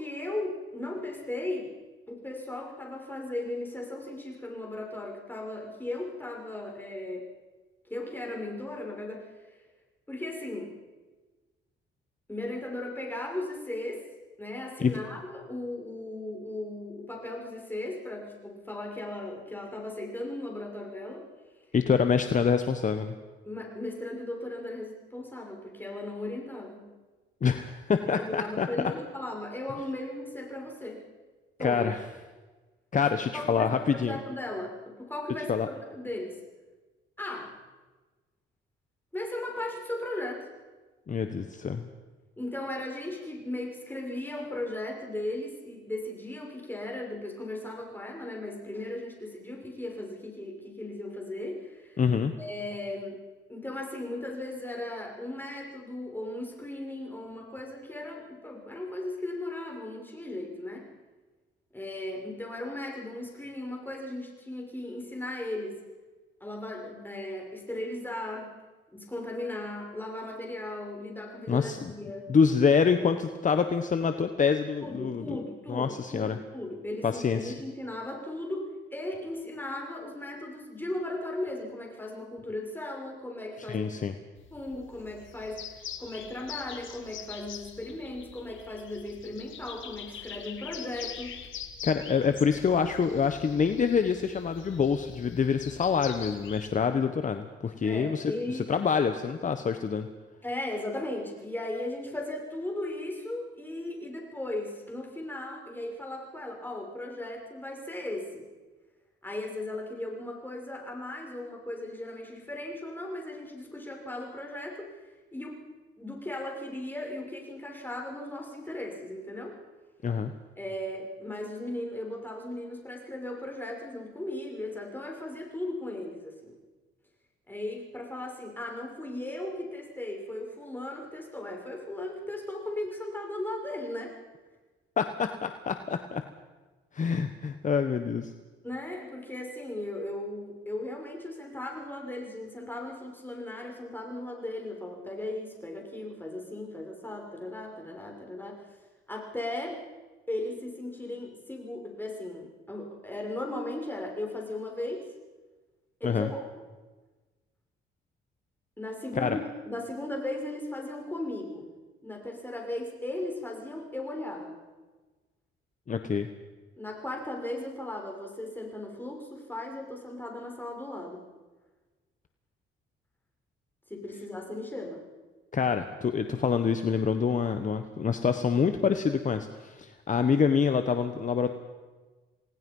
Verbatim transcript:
que eu não testei, o pessoal que estava fazendo iniciação científica no laboratório, que, tava, que eu estava, é, que eu que era mentora, na verdade, porque assim, minha orientadora pegava os I Cs, né, assinava o, o, o papel dos I Cs para tipo, falar que ela que ela estava aceitando no laboratório dela. E tu era mestranda responsável? Mestranda e doutoranda era responsável, porque ela não orientava. Ela falava, eu arrumei um C para você. Cara, cara, deixa eu te falar rapidinho. Dela? Qual que vai ser o projeto deles? Ah, vai ser uma parte do seu projeto. Meu Deus do céu. Então era a gente que meio que escrevia o projeto deles e decidia o que que era, depois conversava com ela, né? Mas primeiro a gente decidia o que que ia fazer, o que que, que, que eles iam fazer. Uhum. É, então, assim, muitas vezes era um método, ou um screening, ou uma coisa que era, eram coisas que demoravam, não tinha jeito, né? É, então era um método, um screening, uma coisa a gente tinha que ensinar eles a lavar, é, esterilizar, descontaminar, lavar material, lidar com a Nossa, do zero enquanto tu estava pensando na tua tese do... do, do... Tudo, tudo, Nossa Senhora, tudo. Ele paciência. Ele ensinava tudo e ensinava os métodos de laboratório mesmo, como é que faz uma cultura de célula, como é que faz sim, sim. fungo, como é que faz, como é que trabalha, como é que faz os experimentos, como é que faz o desenho experimental, como é que escreve um projeto. Cara, é, é por isso que eu acho, eu acho que nem deveria ser chamado de bolsa, deveria ser salário mesmo, mestrado e doutorado, porque é, você, e... você trabalha, você não está só estudando. É, exatamente. E aí a gente fazia tudo isso e, e depois, no final, e aí falava com ela, ó, oh, o projeto vai ser esse. Aí às vezes ela queria alguma coisa a mais, ou uma coisa ligeiramente diferente, ou não, mas a gente discutia com ela o projeto e o, do que ela queria e o que, que encaixava nos nossos interesses, entendeu? Uhum. É, mas os meninos, eu botava os meninos para escrever o projeto junto comigo, etcétera. Então eu fazia tudo com eles, assim. Aí para falar assim, ah, não fui eu que testei, foi o fulano que testou. É, foi o fulano que testou comigo sentado do lado dele, né? Ai, meu Deus. Né? Porque assim, eu, eu, eu realmente eu sentava do lado deles, a gente sentava no fluxo laminar, eu sentava no lado deles, eu falava, pega isso, pega aquilo, faz assim, faz assado, tarará, tarará, tarará. Até eles se sentirem seguros, assim, era, normalmente era, eu fazia uma vez, eles uhum. na, segunda, na segunda vez eles faziam comigo, na terceira vez eles faziam, eu olhava. Ok. Na quarta vez eu falava, você senta no fluxo, faz, eu tô sentada na sala do lado. Se precisar, você me chama. Cara, tu, eu tô falando isso, me lembrou de uma, de uma, uma situação muito parecida com essa. A amiga minha, ela estava no laboratório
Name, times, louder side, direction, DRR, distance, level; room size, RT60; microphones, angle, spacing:
voice 1, 0.0-1.7 2.1-7.3 7.9-9.3 10.1-10.7 12.3-14.1 14.4-21.2 23.4-26.9 28.1-31.0 31.6-31.8 33.3-36.4 37.2-37.5 39.1-40.5 42.4-52.0 52.4-53.2 53.5-60.9 61.7-65.8 66.4-68.5 68.9-72.3 74.8-84.0 84.5-91.4 97.8-98.6 100.4-108.4 109.2-114.9 115.3-115.5 116.0-119.5 120.6-126.5 127.5-134.1 138.6-148.7 149.1-149.8 150.3-155.0 156.0-156.6 158.8-161.7 162.0-164.6 166.8-171.2 173.9-175.0, left 1 dB, 10° left, 0 dB, 6.4 m, -37 dB
voice 2, 21.7-23.2 27.4-28.7 31.6-32.0 32.9-34.2 35.5-35.7 41.1-41.9 52.0-52.3 71.5-71.8 72.3-75.4 75.7-76.4 77.0-77.5 83.7-84.1 91.8-100.1 120.0-120.3 135.0-136.2 136.9-138.3 156.0-156.3 159.2-159.4 165.9-166.3 175.5-181.5, left 6 dB, 40° left, 8 dB, 1.3 m, -26 dB
sound 1, 84.4-96.7, left 8 dB, 75° left, 2.3 m, -44 dB
28.0 x 19.0 x 5.6 m, 1.3 s
cardioid pair, 90°, 20 cm